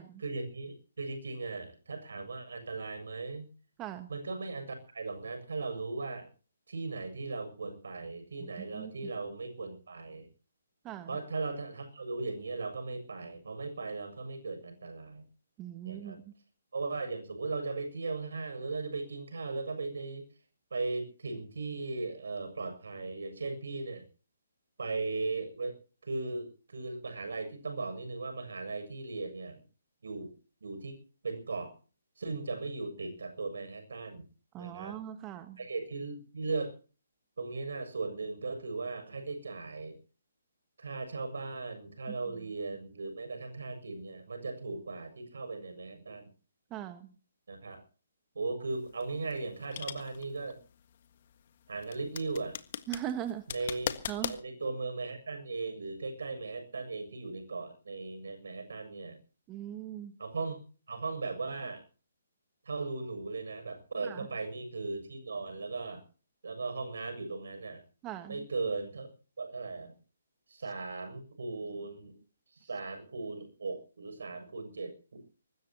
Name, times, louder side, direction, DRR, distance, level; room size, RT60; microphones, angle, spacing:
voice 1, 0.2-3.5 4.1-6.3 6.7-10.3 11.1-15.2 15.8-16.2 16.7-20.3 20.7-24.0 24.8-29.6 30.0-30.3 30.6-31.0 31.2-31.7 32.2-34.3 34.6-35.0 35.6-36.7 37.4-40.0 40.8-46.3 47.5-47.8 48.4-50.6 51.7-52.6 53.5-53.9 54.2-59.2 60.2-60.6 60.9-61.8 62.7-66.0 66.4-67.8 68.3-69.1 69.4-69.9 70.5-72.2 72.5-75.2, right 3 dB, 65° right, 8 dB, 7.0 m, -37 dB
voice 2, 8.4-9.1 10.8-11.2 15.6-16.3 34.5-35.6 42.1-42.2 46.7-47.1 52.9-53.4 54.1-54.4 59.5-60.1 64.0-64.3 68.0-68.4, right 11 dB, 20° right, 9 dB, 1.5 m, -40 dB
sound 1, 48.7-54.4, left 9 dB, 45° left, 1.6 m, -40 dB
23.5 x 20.5 x 2.9 m, 0.39 s
figure-of-eight pair, 135°, 0 cm